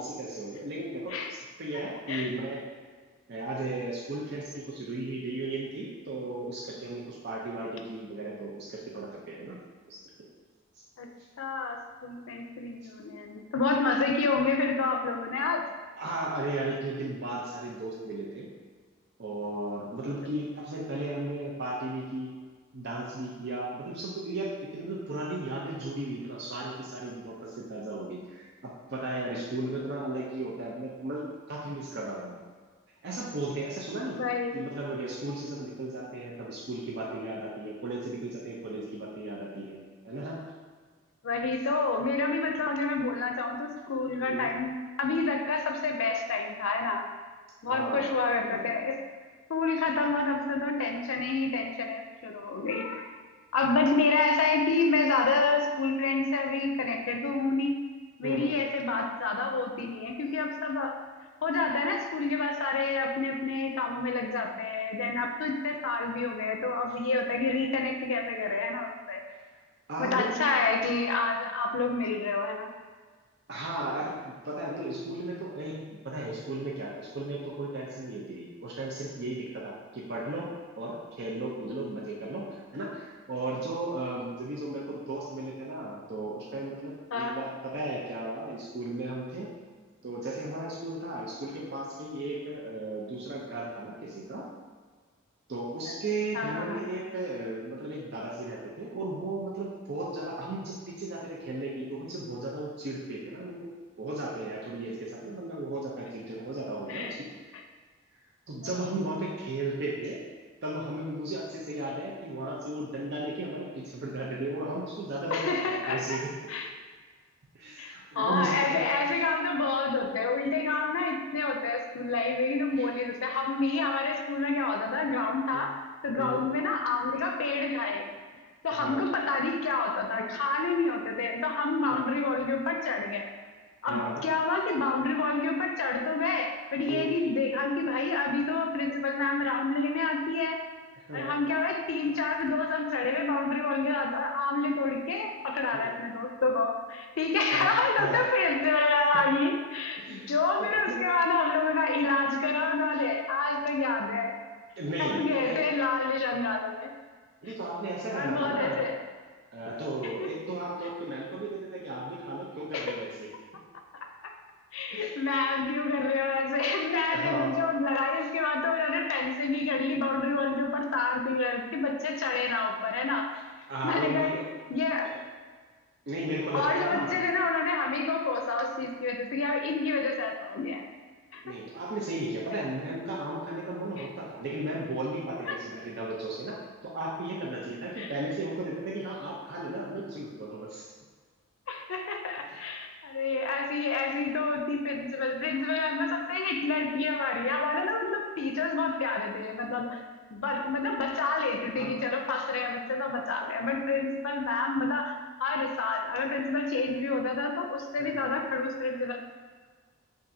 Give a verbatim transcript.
Sì, le, le cose spiegato ada school friends ni costituiti di U N T to उसका क्या उनको party वार्टी की वगैरह तो उसका क्या थोड़ा करते हैं ना अच्छा स्कूल फ्रेंड्स भी नहीं होने हैं तो बहुत मजे किए होंगे फिर तो आप लोगों ने आज हाँ अरे यार दो दिन बाद सारे दोस्त मिले थे और मतलब कि सबसे पहले हमने पार्टी भी की डांस भी किया मतलब सब यार इतनी तो पुरानी यादें जुड़ी हुई थी सारी की सारी वापस से ताजा हो गई अब पता है यार स्कूल में तो अलग ही होता है मैं काफी मिस कर रहा हूँ ऐसा बोलते हैं ऐसा सुना नहीं कि मतलब ये स्कूल से सब निकल जाते हैं तब स्कूल की बातें याद आती है कॉलेज से निकल जाते हैं कॉलेज की बातें याद आती है है ना वही तो मेरा भी मतलब अगर मैं बोलना चाहूँ तो स्कूल का टाइम अभी तक का सबसे बेस्ट टाइम था ना बहुत खुश हुआ करते थे स्कूल खत्म हुआ तब से तो टेंशन ही टेंशन शुरू हो गई अब बस मेरा ऐसा है कि मैं ज़्यादा स्कूल फ्रेंड से अभी कनेक्टेड तो हूँ नहीं मेरी ऐसे बात ज़्यादा होती नहीं है क्योंकि अब सब हो जाता है ना स्कूल के बाद सारे अपने अपने कामों में लग जाते हैं देन अब तो इतने साल भी हो गए तो अब ये होता है कि रिकनेक्ट कैसे करें है ना उससे बट अच्छा है कि आज आप लोग मिल रहे हो है ना हाँ पता है तो स्कूल में तो नहीं पता है स्कूल में क्या स्कूल में तो कोई टेंशन नहीं होती उस टाइम सिर्फ यही दिखता था कि पढ़ लो और खेल लो कूद लो मजे कर लो है ना और जो जब जो मेरे को दोस्त मिले थे ना तो उस टाइम मतलब एक बात पता है क्या हुआ स्कूल में हम थे तो जैसे हमारा स्कूल था स्कूल के पास में एक दूसरा घर था किसी का तो उसके घर में एक मतलब एक दादाजी रहते थे और वो मतलब बहुत ज्यादा हम जब पीछे जाते थे खेलने की तो उनसे बहुत ज्यादा वो चिढ़ते थे ना हो जाते हैं थोड़ी एज के साथ मतलब हो जाता है चिढ़ हो जाता होगा तो जब हम वहाँ पे खेलते थे तब हमें मुझे अच्छे से याद है कि वहाँ से वो डंडा लेके हमारे पीछे भगाते थे और हम उसको ज्यादा ऐसे हाँ ऐसे ऐसे काम तो बहुत होते हैं उल्टे काम ना इतने होते हैं स्कूल लाइफ में तो बोल नहीं सकते हम भी हमारे स्कूल में क्या होता था ग्राउंड था तो ग्राउंड में ना आमले का पेड़ था तो हमको पता नहीं क्या होता था खाने नहीं होते थे तो हम बाउंड्री वॉल के ऊपर चढ़ गए अब क्या हुआ कि बाउंड्री वॉल के ऊपर चढ़ तो गए बट ये नहीं देखा कि भाई अभी तो प्रिंसिपल मैम राउंड लेने आती है और हम क्या हुए तीन चार दोस्त हम चढ़े हुए बाउंड्री वॉल के आमले तोड़ के पकड़ा रहे अपने दोस्तों को ठीक है तो प्रिंसिपल आ गई जो फिर उसके बाद हम लोगों का इलाज करा उन्होंने आज तक याद है हम गए थे लाल निशान डालने ये तो आपने ऐसे करना बहुत ऐसे तो एक तो आप तो मैम को भी देते थे कि आप भी खाना क्यों कर रहे हो ऐसे मैम क्यों कर रहे हो ऐसे मैम जो लगाई उसके बाद तो उन्होंने पेंसिल ही कर ली बाउंड्री वॉल के ऊपर तार भी कर कि बच्चे चढ़े ना ऊपर है ना मैंने कहा ये नहीं मेरे को और जो बच्चे थे ना उन्होंने हमें को कोसा उस चीज की वजह से कि यार इनकी वजह से ऐसा हो गया नहीं आपने सही किया पता है मैम का आम खाने का मन होता लेकिन मैम बोल नहीं पाते थे सीधा बच्चों से ना तो आपको ये करना चाहिए था कि पहले से उनको देते थे कि हाँ आप खा लेना मैं चुप करो बस अरे ऐसी ऐसी तो होती प्रिंसिपल प्रिंसिपल मैम सबसे हिटलर की हमारी हमारे ना मतलब टीचर्स बहुत प्यारे थे मतलब मतलब बचा लेते थे कि चलो फंस रहे हैं बच्चे तो बचा रहे हैं बट प्रिंसिपल मैम मतलब हर साल अगर प्रिंसिपल चेंज भी होता था तो उससे भी ज्यादा खड़ूस प्रिंसिपल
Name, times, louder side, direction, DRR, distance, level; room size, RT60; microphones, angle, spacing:
voice 1, 0.0-2.6 3.3-9.6 9.9-10.3 16.0-18.5 19.2-22.3 22.7-32.3 33.0-34.2 34.5-40.4 44.2-44.5 47.7-48.1 48.5-48.7 58.2-58.6 69.9-70.7 73.5-80.5 80.8-89.5 90.0-94.5 95.5-103.7 104.0-107.3 108.5-110.2 110.6-116.5 117.5-119.2 122.8-122.9 125.5-125.7 126.2-126.5 128.7-129.1 131.9-132.0 133.8-134.3 136.9-137.2 141.1-141.4 145.7-146.0 147.5-148.3 150.0-151.0 152.9-153.0 154.8-155.7 157.4-158.8 159.5-163.3 164.9-165.2 167.1-167.6 173.3-173.4 173.7-174.5 175.1-175.2 176.1-177.2 181.4-190.9 192.4-192.7 201.7-202.0 208.0-208.3, right 2 dB, 55° right, -4 dB, 0.6 m, -35 dB
voice 2, 11.4-15.7 34.1-34.7 41.2-47.1 47.6-49.0 49.5-53.1 53.5-57.8 58.2-61.0 61.4-69.2 70.0-72.7 87.1-87.4 95.9-96.0 96.3-96.8 106.9-107.2 108.6-108.7 115.3-116.2 116.5-116.7 117.8-128.1 128.6-133.3 133.8-140.6 141.1-154.4 155.0-156.9 157.5-157.6 158.1-159.0 160.0-160.3 162.7-163.0 164.0-164.3 164.7-173.3 173.8-174.4 174.7-175.1 176.5-180.9 181.3-181.5 184.0-184.1 185.5-185.6 188.0-188.1 191.7-200.0 200.3-209.2, left 4 dB, 75° left, 4 dB, 0.5 m, -28 dB
5.5 x 2.6 x 2.7 m, 1.5 s
head